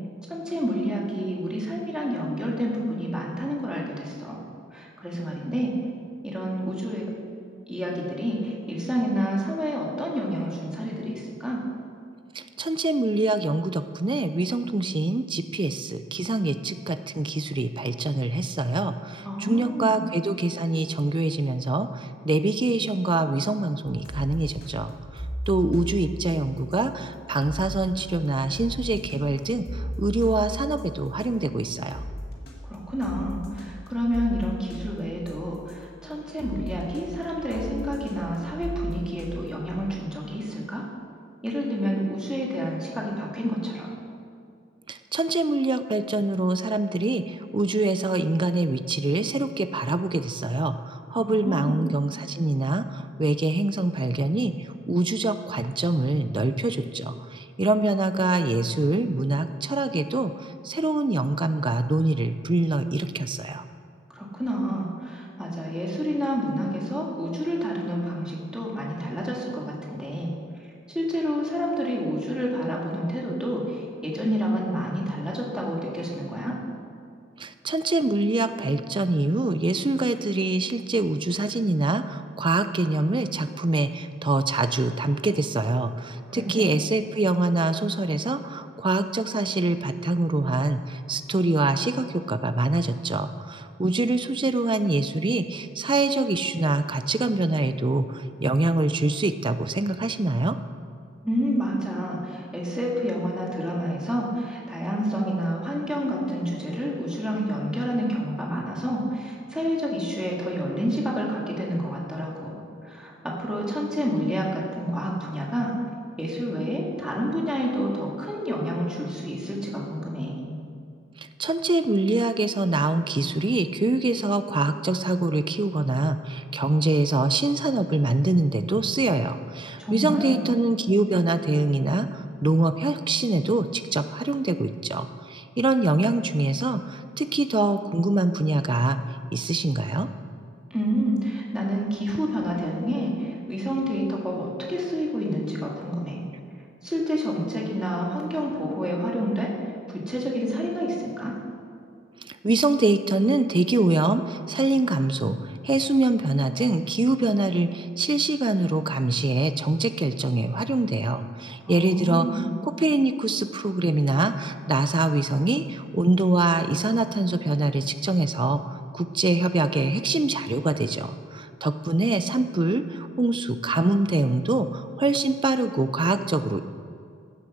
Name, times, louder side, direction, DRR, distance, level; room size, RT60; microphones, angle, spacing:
voice 1, 0.3-4.4 4.7-5.8 6.2-7.1 7.7-11.6 19.2-20.0 32.6-40.8 41.4-43.9 51.2-51.8 64.1-70.3 70.9-76.6 86.3-86.7 101.2-115.7 116.2-120.5 129.8-130.5 140.7-146.2 146.8-149.7 150.1-151.4 161.6-162.6, equal, 5° right, -4 dB, 2.1 m, -29 dB
voice 2, 12.3-32.0 44.9-54.5 54.9-63.6 77.4-100.6 121.4-139.0 139.3-140.1 152.3-176.6, right 2 dB, 25° right, 12 dB, 0.5 m, -24 dB
sound 1, 24.0-35.8 36.4-39.6, equal, 55° left, 2.1 m, -36 dB
16.0 x 8.2 x 6.3 m, 2.4 s
head